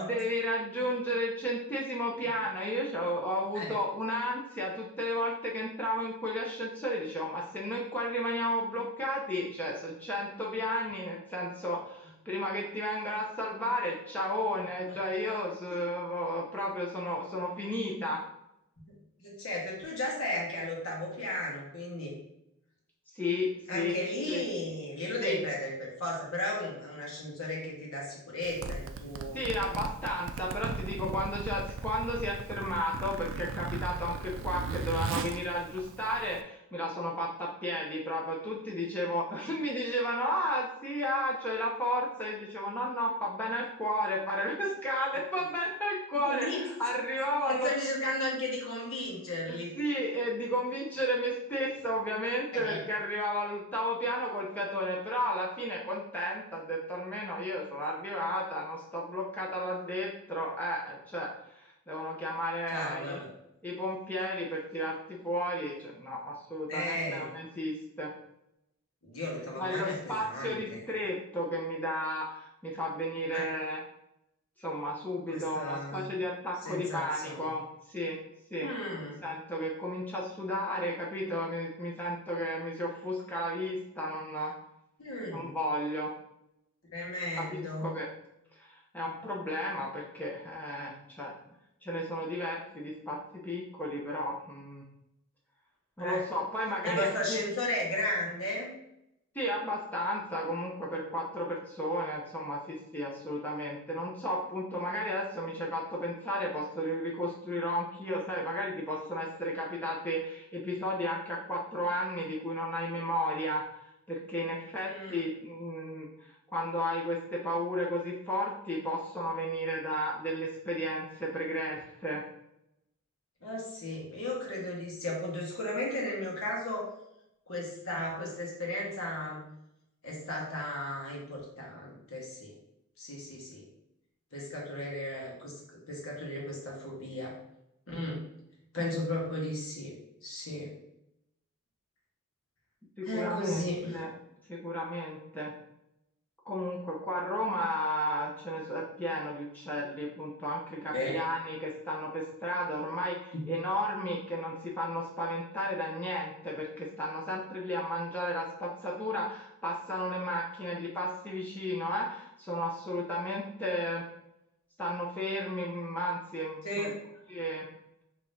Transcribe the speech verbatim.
Devi raggiungere il centesimo piano. Io c'ho- ho Eh, avuto un'ansia tutte le volte che entravo in quegli ascensori, dicevo, ma se noi qua rimaniamo bloccati, cioè sono cento piani, nel senso, prima che ti vengano a salvare, ciaone, cioè io so- proprio sono, sono finita. certo, e tu già stai anche all'ottavo piano, quindi Sì, sì, anche sì, lì, lì lo devi sì. prendere per forza, però è un, è un ascensore che ti dà sicurezza, il tuo. Sì, abbastanza, però ti dico quando, c'è- quando si è fermato, perché è capitato anche qua che dovevano venire a aggiustare, me la sono fatta a piedi proprio. Tutti dicevo, mi dicevano, ah sì, ah, c'hai la forza. Io dicevo, no, no, fa bene al cuore fare le scale, fa bene al cuore. Lì Arrivavo allo. stavi cercando anche di convincerli. Sì, e di convincere me stessa ovviamente Eh, perché arrivavo all'ottavo piano col fiatone, però alla fine contenta, ho detto almeno io sono arrivata, non sto bloccata là dentro, eh, cioè devono chiamare i, cavolo. i pompieri per tirarti fuori, cioè, no, assolutamente non Eh, esiste. Dio, l'ottavo Ma è lo piano è spazio pesante. ristretto che mi dà, mi fa Ah, venire, insomma, subito una questa specie di attacco di sensazione. panico. Sì, sì. Mm. Sento che comincio a sudare, capito? Mi, mi sento che mi si offusca la vista, non, non Mm, voglio. Capisco tremendo. che è un problema perché eh, cioè, ce ne sono diversi di spazi piccoli, però mm, non lo Eh. so. Poi Il magari vostro anche. ascensore è grande? Sì, abbastanza, comunque per quattro persone, insomma, sì, sì, assolutamente. Non so, appunto, magari adesso mi ci hai fatto pensare, posso ri- ricostruirò anch'io, sai, magari ti possono essere capitati episodi anche a quattro anni di cui non hai memoria, perché in effetti, Mm, mh, quando hai queste paure così forti, possono venire da delle esperienze pregresse. eh sì, io credo di sì, appunto, sicuramente nel mio caso questa, questa esperienza è stata importante, sì, sì, sì, sì, per scaturire, quest- per scaturire questa fobia. Mm, penso proprio di sì, sì, è così. Sicuramente, sicuramente. Comunque, qua a Roma ce ne so- è pieno di uccelli, appunto, anche i Eh, gabbiani che stanno per strada, ormai enormi, che non si fanno spaventare da niente perché stanno sempre lì a mangiare la spazzatura, passano le macchine, gli passi vicino, eh, sono assolutamente, stanno fermi, mm, anzi, mm, sono sì. quasi.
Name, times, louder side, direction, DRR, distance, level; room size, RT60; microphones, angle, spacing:
voice 1, 0.0-18.2 23.2-24.0 24.2-24.5 25.2-25.4 29.3-47.7 49.5-63.2 63.6-68.1 69.6-73.8 74.6-77.6 77.9-78.2 78.5-78.7 79.2-84.5 85.3-86.1 87.4-88.1 88.6-91.4 91.8-94.8 96.0-97.4 99.3-113.6 114.1-122.2 138.8-138.9 143.0-144.1 144.5-145.5 146.5-164.1 164.8-166.9 167.3-167.7, equal, 10° left, -4 dB, 0.6 m, -33 dB
voice 2, 19.2-22.2 23.7-29.4 46.1-46.6 47.4-49.7 52.5-52.8 62.7-63.3 66.7-67.3 69.0-70.8 73.3-73.5 75.3-76.1 76.6-77.5 78.6-79.2 85.0-85.5 86.9-87.9 96.0-96.2 96.8-98.7 114.8-115.2 123.4-126.9 127.5-129.4 130.0-132.5 133.0-133.7 134.3-137.3 137.9-138.3 138.7-140.7 143.0-144.0 150.9-151.2 153.3-153.4 166.6-166.9, left 1 dB, 70° left, -3 dB, 1.3 m, -35 dB
Zipper (clothing), 28.4-36.4, right 4 dB, 60° right, 0.3 m, -37 dB
5.1 x 2.9 x 2.6 m, 0.83 s
head